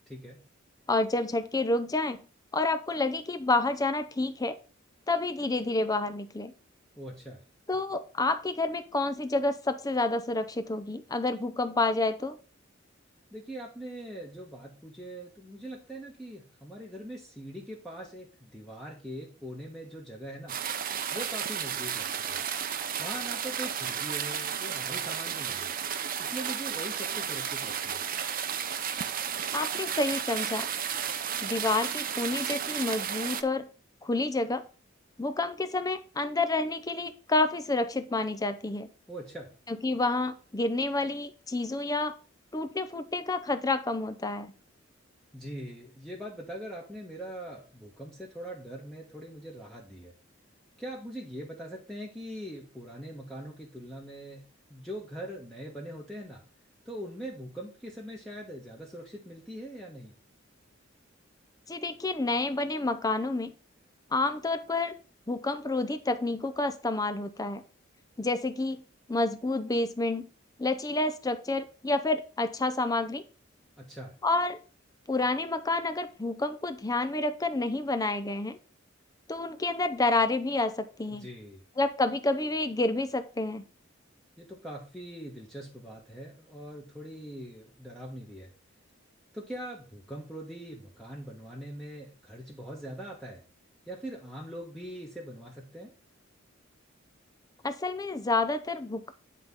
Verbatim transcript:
ठीक है। और जब झटके रुक जाएं और आपको लगे कि बाहर जाना ठीक है, तभी धीरे-धीरे बाहर निकलें। ओह अच्छा। तो आपके घर में कौन-सी जगह सबसे ज़्यादा सुरक्षित होगी अगर भूकंप आ जाए तो? देखिए, आपने जो बात पूछी है, तो मुझे लगता है ना कि हमारे घर में सीढ़ी के पास एक दीवार के कोने में जो जगह है ना, वो काफ़ी मजबूत लगती है। वहाँ ना तो कोई खिड़की है, कोई भारी सामान भी नहीं है। इसलिए मुझे वही सबसे सुरक्षित लगती है। आपने सही समझा। दीवार के कोने जैसी मजबूत और खुली जगह भूकंप के समय अंदर रहने के लिए काफी सुरक्षित मानी जाती है, ओह अच्छा। क्योंकि वहां गिरने वाली चीजों या टूटने फूटने का खतरा कम होता है। जी, ये बात बताकर आपने मेरा भूकंप से थोड़ा डर में थोड़ी मुझे राहत दी है। क्या आप मुझे ये बता सकते हैं कि पुराने मकानों की तुलना में जो घर नए बने होते हैं ना, तो उनमें भूकंप के समय शायद ज़्यादा सुरक्षित मिलती है या नहीं? जी देखिए, नए बने मकानों में आमतौर पर भूकंप रोधी तकनीकों का इस्तेमाल होता है, जैसे कि मजबूत बेसमेंट, लचीला स्ट्रक्चर या फिर अच्छा सामग्री। अच्छा। और पुराने मकान अगर भूकंप को ध्यान में रखकर नहीं बनाए गए हैं, तो उनके अंदर दरारें भी आ सकती हैं जी, या कभी-कभी वे गिर भी सकते हैं। ये तो काफ़ी दिलचस्प बात है और थोड़ी डरावनी भी है। तो क्या भूकंपरोधी मकान बनवाने में खर्च बहुत ज़्यादा आता है या फिर आम लोग भी इसे बनवा सकते हैं? असल में ज्यादातर भूक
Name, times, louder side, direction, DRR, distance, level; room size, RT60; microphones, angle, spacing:
voice 1, 0.1-0.4 7.0-7.4 13.3-20.6 21.1-22.4 23.0-25.7 26.2-28.0 39.1-39.5 45.3-50.1 50.8-54.4 54.7-56.4 56.8-60.1 73.8-74.1 81.1-81.6 84.4-88.5 89.3-93.4 93.9-95.9, equal, 5° left, -2 dB, 1.2 m, -42 dB
voice 2, 0.9-2.3 2.5-4.6 5.1-6.5 7.7-12.4 29.5-30.7 31.4-33.7 34.0-34.6 35.2-38.9 39.7-42.1 42.5-44.5 61.7-63.5 64.1-65.0 65.3-67.6 68.2-68.8 69.1-70.3 70.6-73.2 74.2-74.6 75.1-78.6 79.3-81.3 81.8-83.6 97.6-99.1, left 2 dB, 20° left, 10 dB, 0.6 m, -29 dB
sound 1, 20.5-33.4, right 8 dB, 45° right, 0.7 m, -33 dB
10.0 x 3.6 x 5.5 m, 0.37 s
head